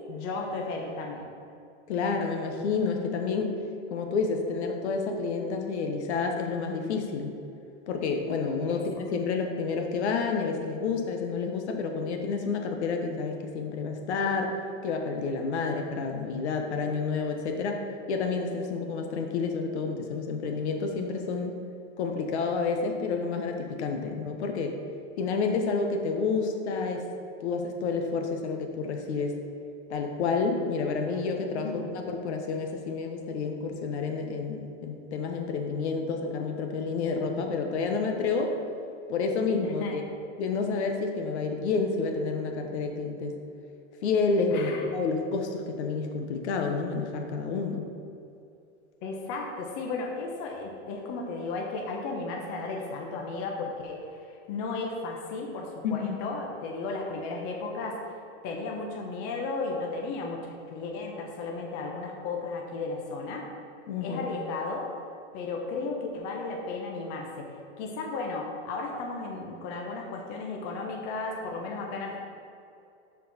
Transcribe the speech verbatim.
yo estoy feliz también. Claro, me imagino, es que también, como tú dices, tener todas esas clientas fidelizadas es lo más difícil, porque, bueno, uno tiene Eso. siempre los primeros que van, y a veces les gusta, a veces no les gusta, pero cuando ya tienes una cartera que sabes que siempre va a estar, que va para el Día de la Madre, para Navidad, para Año Nuevo, etcétera, ya también estés un poco más tranquila y sobre todo entonces los emprendimientos siempre son complicados a veces, pero es lo más gratificante, ¿no? Porque finalmente es algo que te gusta, es, tú haces todo el esfuerzo y es algo que tú recibes tal cual. Mira, para mí, yo que trabajo en una corporación, ese sí me gustaría incursionar en, en, en temas de emprendimiento, sacar mi propia línea de ropa, pero todavía no me atrevo por eso mismo, de, de no saber si es que me va a ir bien, si voy a tener una cartera de clientes fieles, de los costos, que también es complicado, ¿no? Manejar cada uno. Exacto, sí, bueno, eso es, es como te digo, hay que, hay que animarse a dar el salto, amiga, porque no es fácil, por supuesto. Te digo, las primeras épocas tenía mucho miedo y no tenía muchas clientas, solamente algunas pocas aquí de la zona. Uh-huh. Es arriesgado, pero creo que vale la pena animarse. Quizás, bueno, ahora estamos en, con algunas cuestiones económicas, por lo menos acá en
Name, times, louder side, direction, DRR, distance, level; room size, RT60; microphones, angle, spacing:
voice 1, 0.1-1.3 8.7-8.8 31.6-31.8 39.6-39.9 44.5-44.9 49.0-58.0 58.4-63.5 64.0-64.9 65.3-67.5 67.8-72.2, left 3 dB, 30° left, 0 dB, 1.0 m, -34 dB
voice 2, 1.9-3.5 3.9-7.4 7.9-14.5 14.8-17.8 18.1-21.5 22.0-24.8 25.2-27.0 27.4-29.4 29.9-38.5 39.1-40.0 40.4-43.4 44.0-47.9 55.8-56.2 63.9-64.2, left 4 dB, 65° left, 3 dB, 1.2 m, -29 dB
12.5 x 4.7 x 4.2 m, 2.6 s
supercardioid pair, 165°, 36 cm